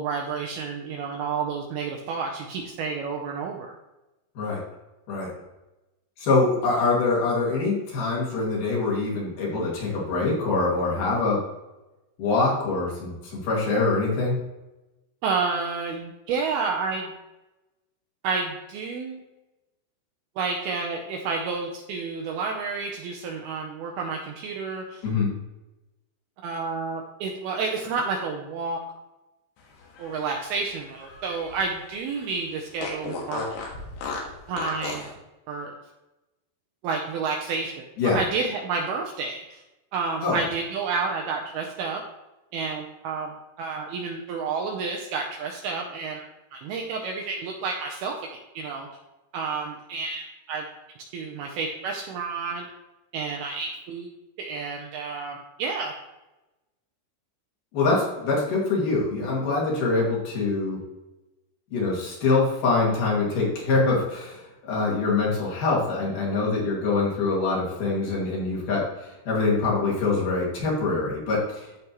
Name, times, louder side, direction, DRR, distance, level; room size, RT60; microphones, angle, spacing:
voice 1, 0.0-3.7 15.2-17.1 18.2-19.2 20.4-25.0 26.4-28.8 30.0-33.5 34.5-35.0 35.5-35.7 36.8-37.8 38.1-39.6 39.9-42.0 42.5-48.9 49.3-50.7 51.1-52.7 53.1-54.1 54.4-55.9, right 4 dB, 75° right, 1 dB, 2.4 m, -30 dB
voice 2, 6.2-11.4 12.2-14.4 25.0-25.3 38.0-38.2 40.2-40.4 57.7-60.8 61.7-71.7, left 3 dB, 50° left, -4 dB, 3.4 m, -24 dB
Fart, 29.8-31.8 32.1-32.2 32.8-35.1, left 4 dB, 85° left, 3.8 m, -35 dB
14.0 x 5.1 x 3.0 m, 1.0 s
omnidirectional pair, 5.1 m